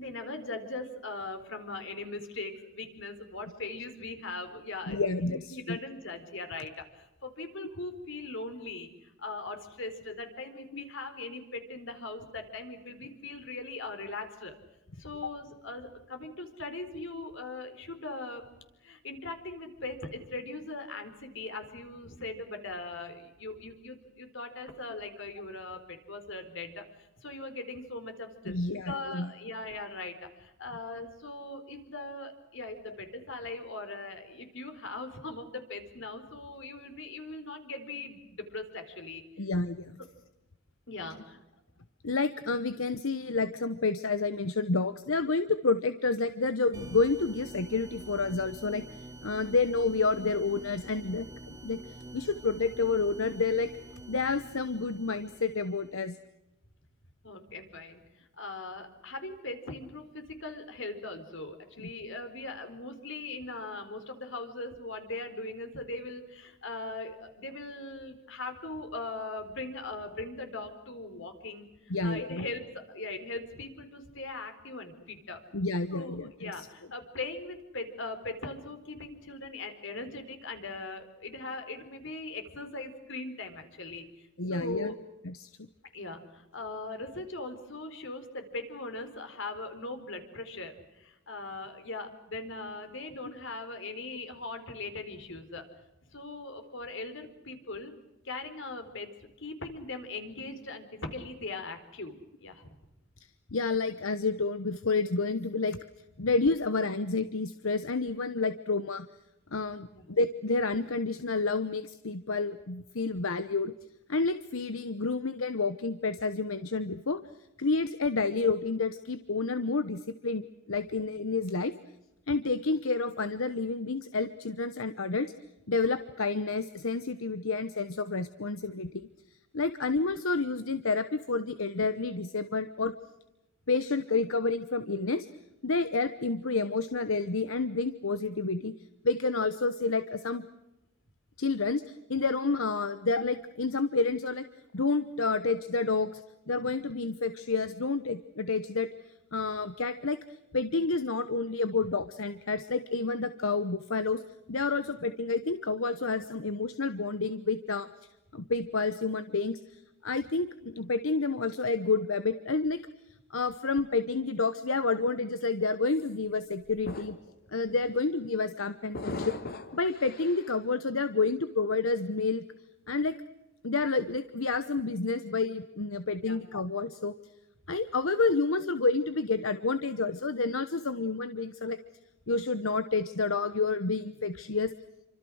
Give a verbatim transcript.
They never judge us uh, from uh, any mistakes, weakness, what failures we have. Yeah, Yeah, he, that's he true. doesn't judge. Yeah, right. For people who feel lonely uh, or stressed, that time if we have any pet in the house, that time it will be feel really uh, relaxed. So, uh, coming to studies, you uh, should. Uh, interacting with pets it's reduce uh, anxiety as you said, but uh, you, you you you thought as uh, like uh, your uh, pet was uh, dead, so you are getting so much of stress Yeah, because yeah. yeah, yeah, right. Uh, so if the yeah if the pet is alive, or uh, if you have some of the pets now, so you will be you will not get be depressed actually. Yeah, yeah. So yeah. Like uh, we can see like some pets, as I mentioned, dogs, they are going to protect us, like they're jo- going to give security for us also. Like uh, they know we are their owners, and like, like we should protect our owner. They're like they have some good mindset about us. Okay, fine. Uh, having pets improve physical health also. Actually, uh, we are mostly in uh, most of the houses. What they are doing is uh, they will uh, they will have to uh, bring uh, bring the dog to walking. Yeah, Uh, it yeah. helps. Yeah, it helps people to stay active and fit. Yeah, yeah, So yeah, yeah, that's true. uh, playing with pet, uh, pets also keeping children e- energetic, and uh, it ha- it may be exercise screen time actually. Yeah, yeah, So that's true. yeah, uh, research also shows that pet owners have uh, no blood pressure. Uh, yeah, then uh, they don't have any heart related issues. So, for elder people, carrying our pets, keeping them engaged and physically they are active. Yeah. Yeah, like as you told before, it's going to be like reduce our anxiety, stress, and even like trauma. uh, they, their unconditional love makes people feel valued, and like feeding, grooming, and walking pets, as you mentioned before, creates a daily routine that's keep owner more disciplined, like in, in his life. And taking care of another living beings help children and adults develop kindness, sensitivity, and sense of responsibility. Like animals are used in therapy for the elderly, disabled, or patient recovering from illness. They help improve emotional healthy and bring positivity. We can also see like some children's in their own, uh, they're like in some parents are like don't uh, touch the dogs, they're going to be infectious, don't ta- touch that uh, cat. Like petting is not only about dogs and cats, like even the cow, buffaloes, they are also petting. I think cow also has some emotional bonding with uh, people, human beings. I think petting them also a good habit. And like uh, from petting the dogs we have advantages, like they are going to give us security, uh, they are going to give us companionship. By petting the cow also they are going to provide us milk, and like they are like, like we have some business by mm, petting the cow also. And however humans are going to be get advantage also, then also some human beings are like you should not touch the dog, you are being infectious.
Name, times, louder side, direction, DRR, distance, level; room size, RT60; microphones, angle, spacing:
voice 1, 0.0-14.6 15.0-18.5 18.8-39.2 40.9-41.4 57.2-75.4 75.9-85.0 85.9-95.6 96.1-97.9 98.2-102.8 109.9-110.1 176.2-176.4, left 2 dB, 65° left, 8 dB, 4.3 m, -40 dB
voice 2, 4.9-5.8 10.7-10.8 28.5-29.3 39.4-40.0 42.0-48.8 49.2-51.3 51.6-51.8 52.1-53.7 54.1-56.2 61.8-61.9 71.9-72.5 75.5-76.7 84.4-84.9 85.2-85.7 103.5-105.8 106.2-109.1 109.5-113.7 114.1-117.2 117.6-121.7 122.3-125.3 125.7-129.1 129.5-132.9 133.7-135.3 135.6-138.7 139.0-140.4 141.4-144.4 144.7-146.2 146.5-148.9 149.3-150.2 150.5-154.2 154.5-157.9 158.3-159.6 160.0-162.8 163.3-167.2 167.5-169.3 169.7-172.4 172.9-173.1 173.6-177.1 177.7-181.8 182.3-184.7, left 3 dB, 85° left, 12 dB, 1.0 m, -29 dB
sound 1, 46.7-56.1, right 1 dB, 20° right, 2.8 m, -47 dB
sound 2, 165.9-166.1 166.6-167.3 167.7-168.0 168.9-170.6, left 2 dB, 50° left, 1.8 m, -40 dB
29.0 x 25.5 x 6.4 m, 0.93 s
head